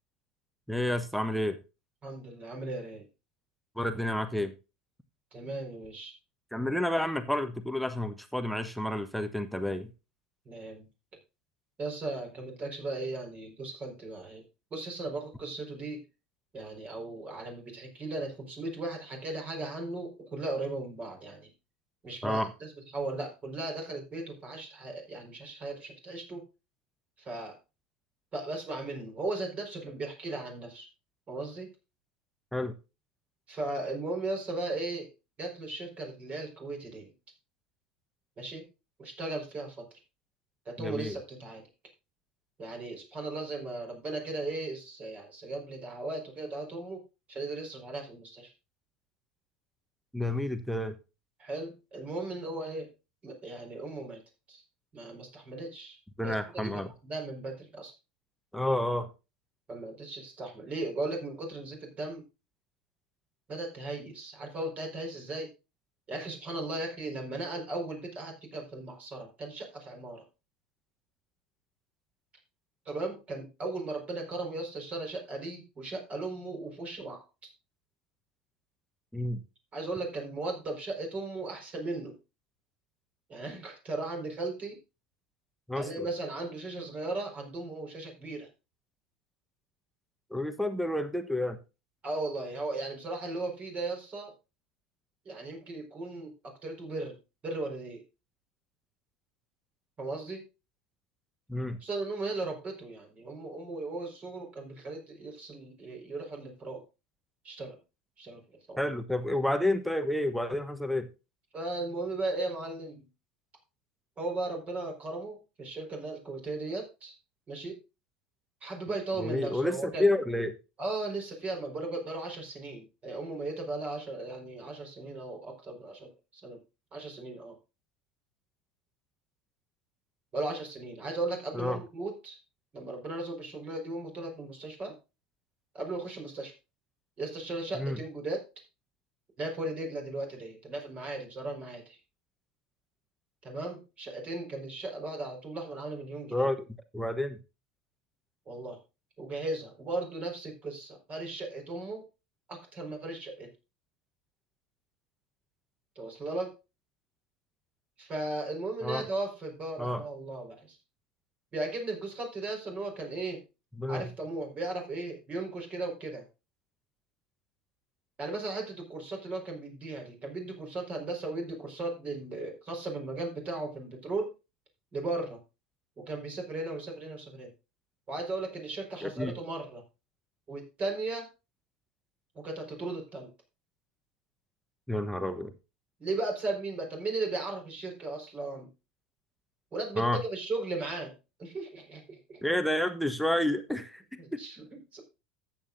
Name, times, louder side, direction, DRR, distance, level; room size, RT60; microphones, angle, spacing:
voice 1, 0.7-1.6 3.8-4.5 6.5-9.9 22.2-22.5 32.5-32.7 40.8-41.2 50.1-50.9 56.2-56.9 58.5-59.1 79.1-79.4 85.7-85.9 90.3-91.6 101.5-101.8 108.8-111.1 119.2-120.5 131.5-131.8 137.8-138.0 146.3-146.6 146.9-147.4 158.8-159.0 159.8-160.0 163.8-164.0 179.0-179.3 184.9-185.5 190.0-190.2 192.4-194.0 194.3-194.4, left 1 dB, ahead, 8 dB, 1.1 m, -30 dB
voice 2, 2.0-3.0 5.3-6.2 10.4-10.9 11.8-14.4 14.7-16.0 16.5-21.5 22.0-26.4 27.2-27.5 28.3-30.9 31.3-31.7 33.5-35.1 35.4-37.1 38.4-38.7 39.0-39.8 40.6-41.6 42.6-47.0 47.3-48.5 51.4-52.9 53.2-54.2 54.5-54.6 54.9-57.9 59.7-62.2 63.5-65.5 66.1-70.2 72.8-77.5 79.7-82.1 83.3-84.8 85.7-88.5 92.0-94.3 95.2-97.2 97.4-98.0 100.0-100.4 101.8-106.8 107.4-107.8 108.2-108.4 108.7-108.8 111.5-113.1 114.2-117.2 117.5-117.8 118.6-120.1 120.8-126.6 126.9-127.5 130.3-132.4 132.7-134.9 135.7-136.5 137.2-138.4 139.4-142.0 143.4-146.5 148.5-148.8 149.2-152.0 152.5-153.5 155.9-156.5 158.0-160.8 161.5-163.4 163.9-166.2 168.2-174.3 174.9-175.4 176.0-177.5 178.1-179.8 180.5-181.3 182.3-183.3 186.0-188.7 189.7-192.4 194.2-195.0, right 2 dB, 30° right, 2 dB, 4.8 m, -37 dB
14.0 x 8.8 x 2.7 m, 0.28 s
figure-of-eight pair, 80°, 5 cm